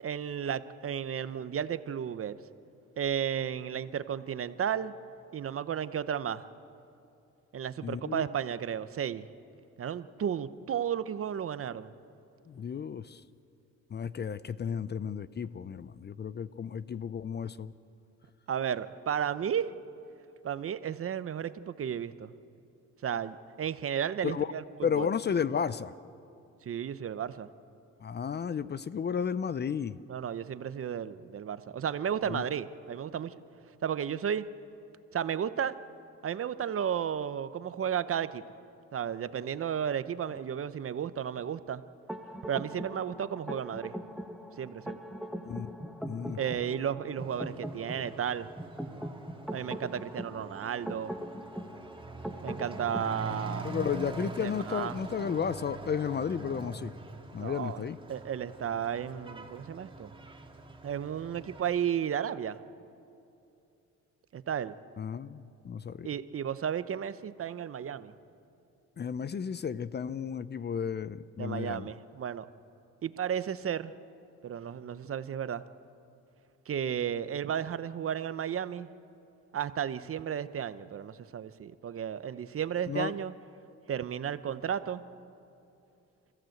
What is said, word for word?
en, la, en el Mundial de Clubes, en la Intercontinental y no me acuerdo en qué otra más. En la Supercopa de España, creo, seis. Ganaron todo, todo lo que jugaron lo ganaron. Dios. No, es que, es que tenían un tremendo equipo, mi hermano. Yo creo que como equipo como eso. A ver, para mí, para mí ese es el mejor equipo que yo he visto. O sea, en general de la historia del fútbol. Pero vos no sois del Barça. Sí, yo soy del Barça. Ah, yo pensé que vos eras del Madrid. No, no, yo siempre he sido del, del Barça. O sea, a mí me gusta el Madrid. A mí me gusta mucho. O sea, porque yo soy... O sea, me gusta... A mí me gustan los... cómo juega cada equipo. O sea, dependiendo del equipo, yo veo si me gusta o no me gusta. Pero a mí siempre me ha gustado cómo juega el Madrid. Siempre, siempre. Mm. Eh, y, los, y los jugadores que tiene, tal. A mí me encanta Cristiano Ronaldo. Me encanta... Pero ya Cristiano no está, no está en el Barça, en el Madrid, perdón, sí. No, no está ahí. Él está en... ¿Cómo se llama esto? En un equipo ahí de Arabia. Está él. Ah, no sabía. Y, y vos sabés que Messi está en el Miami. En el Messi sí sé que está en un equipo de... De, de Miami. Miami. Bueno, y parece ser, pero no, no se sabe si es verdad, que él va a dejar de jugar en el Miami hasta diciembre de este año, pero no se sabe si... Porque en diciembre de este no. año termina el contrato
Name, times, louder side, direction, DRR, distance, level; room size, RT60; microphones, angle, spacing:
voice 1, 0.0-2.4 3.0-4.9 5.3-6.5 7.5-9.3 9.8-11.9 18.5-19.7 20.4-22.3 23.0-24.6 25.0-25.1 26.6-27.5 30.1-33.4 33.8-34.5 35.1-35.8 36.2-38.4 38.9-41.8 42.5-44.0 44.6-45.0 46.4-48.5 49.5-51.1 52.4-53.7 54.2-55.0 57.4-57.8 58.1-60.1 60.8-62.6 64.3-64.7 66.0-68.1 71.4-72.5 73.0-73.9 74.4-75.6 76.7-78.9 79.5-83.3 83.9-85.0, right 8 dB, 45° right, 13 dB, 0.8 m, -33 dB
voice 2, 7.8-8.2 12.5-13.2 13.9-17.7 24.2-24.5 24.8-25.9 28.0-30.0 32.3-32.4 45.5-45.7 46.1-46.4 53.3-53.4 53.6-56.9 57.3-58.0 65.0-66.1 69.0-71.9 82.9-83.1, left 7 dB, 35° left, 16 dB, 0.6 m, -33 dB
sound 1, 42.1-53.2, equal, ahead, 1.5 m, -41 dB
Truck / Accelerating revving vroom, 47.2-61.6, right 3 dB, 15° right, 1.9 m, -44 dB
27.0 x 15.0 x 7.9 m, 2.6 s
cardioid pair, 90°, 30 cm